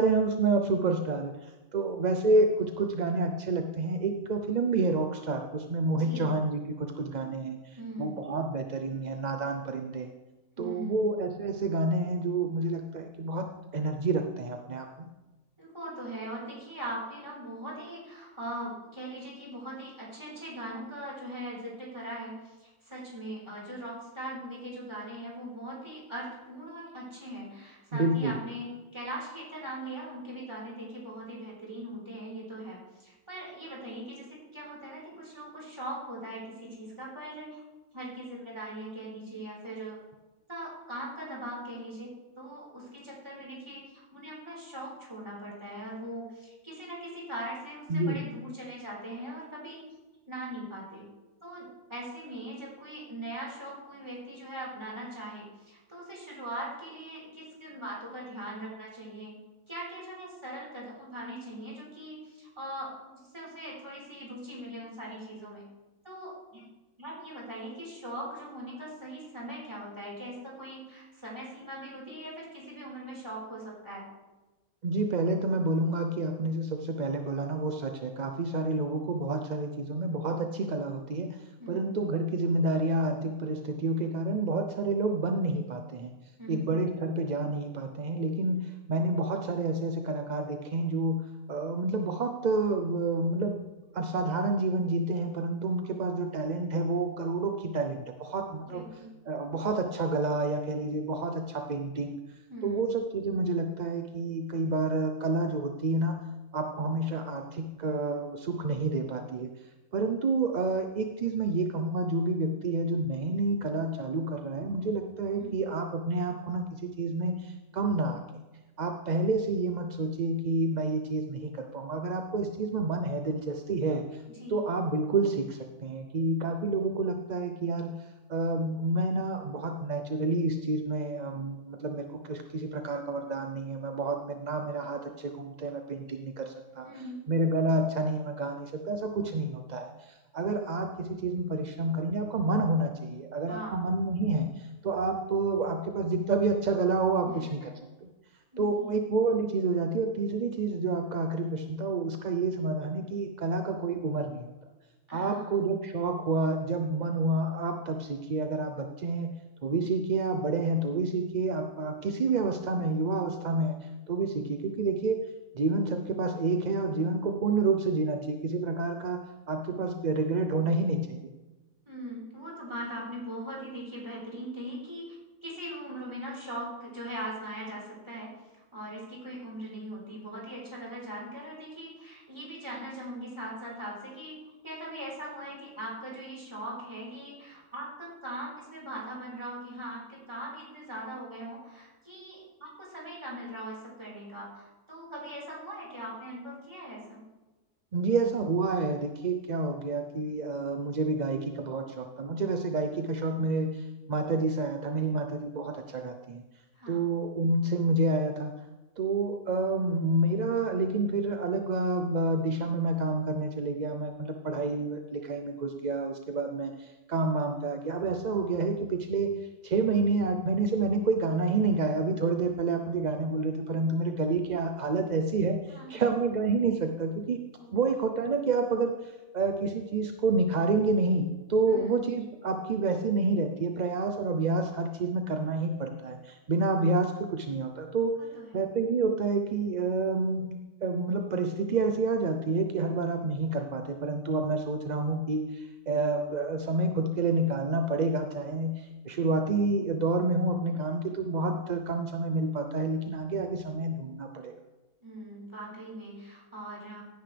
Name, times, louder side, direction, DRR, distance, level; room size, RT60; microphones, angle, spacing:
voice 1, 0.0-10.1 10.6-15.1 27.9-28.3 47.9-48.2 74.8-81.4 81.7-86.1 86.5-91.2 91.5-98.9 99.3-102.2 102.6-106.2 106.5-109.5 109.9-118.2 118.8-124.2 124.5-128.0 128.3-136.9 137.3-147.7 148.0-148.1 148.6-154.5 155.1-159.3 159.6-163.8 164.1-165.3 165.5-171.3 197.9-206.4 206.9-208.5 209.0-219.4 219.6-227.4 227.7-238.2 238.5-254.6, right 3 dB, 45° right, 5 dB, 0.6 m, -29 dB
voice 2, 5.9-6.3 7.8-8.2 10.5-11.0 15.6-37.6 37.9-40.0 40.5-49.8 50.3-51.0 51.4-59.3 59.7-65.7 66.0-66.6 67.0-74.1 81.6-81.8 86.4-86.7 98.7-99.1 102.5-102.9 115.4-115.7 124.3-124.6 136.8-137.3 143.5-143.8 147.2-147.7 148.5-149.0 155.1-155.5 171.8-175.2 175.4-184.3 184.6-197.2 206.7-207.0 225.7-226.1 227.6-227.8 231.6-232.0 238.2-238.6 255.0-257.0, right 1 dB, 20° right, -5 dB, 4.6 m, -41 dB
16.0 x 9.9 x 3.3 m, 1.1 s
omnidirectional pair, 1.4 m